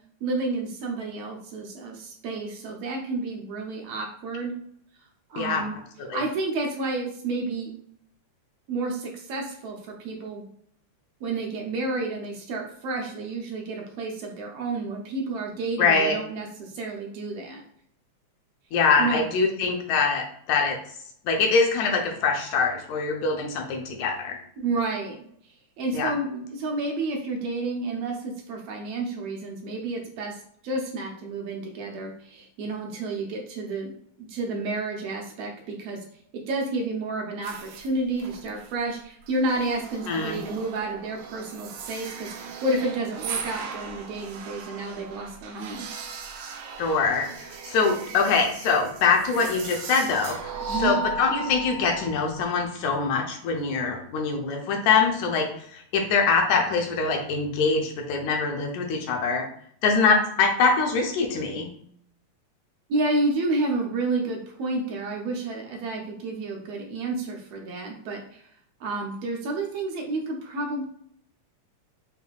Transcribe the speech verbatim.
living in somebody else's uh, space, so that can be really awkward. Yeah, Um, I absolutely. think that's why it's maybe more successful for people when they get married and they start fresh. They usually get a place of their own. When people are dating, they Right. don't necessarily do that. You Yeah, I know, do think that that it's like it is kind of like a fresh start where you're building something together. right. And Yeah. so, so maybe if you're dating, unless it's for financial reasons, maybe it's best just not to move in together, you know, until you get to the to the marriage aspect because it does give you more of an opportunity to start fresh. You're not asking somebody to Mhm. move out of their personal space because what if it doesn't work out during the dating phase and now they've lost their home? Sure. So, okay, so back to what you just said though. So, but don't you think you get to know someone so much when you're when you live with them? So like if they're at that place where they're like engaged but they've never lived with each other, doesn't that I, that feels risky to me? Yeah, you do have a really good point there. I wish I, that I could give you a good answer for that, but um, there's other things that you could probably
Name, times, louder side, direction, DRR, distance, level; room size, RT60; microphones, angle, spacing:
voice 1, 0.2-4.6 5.3-5.8 6.1-7.7 8.7-10.4 11.2-17.6 19.0-19.2 24.6-25.2 25.8-33.9 34.2-36.0 36.5-42.3 42.6-45.9 50.7-51.0 62.9-68.4 68.8-70.9, right 2 dB, 70° right, 1 dB, 1.7 m, -30 dB
voice 2, 15.8-16.2 18.7-20.8 21.3-24.4 25.9-26.1 40.1-40.4 46.8-50.4 50.8-59.5 59.8-61.7, left 4 dB, 80° left, 2 dB, 2.1 m, -24 dB
sound 1, 37.4-37.9 38.2-38.7 39.2-52.7, right 3 dB, 90° right, 1.3 m, -37 dB
6.8 x 2.7 x 2.4 m, 0.65 s
omnidirectional pair, 3.3 m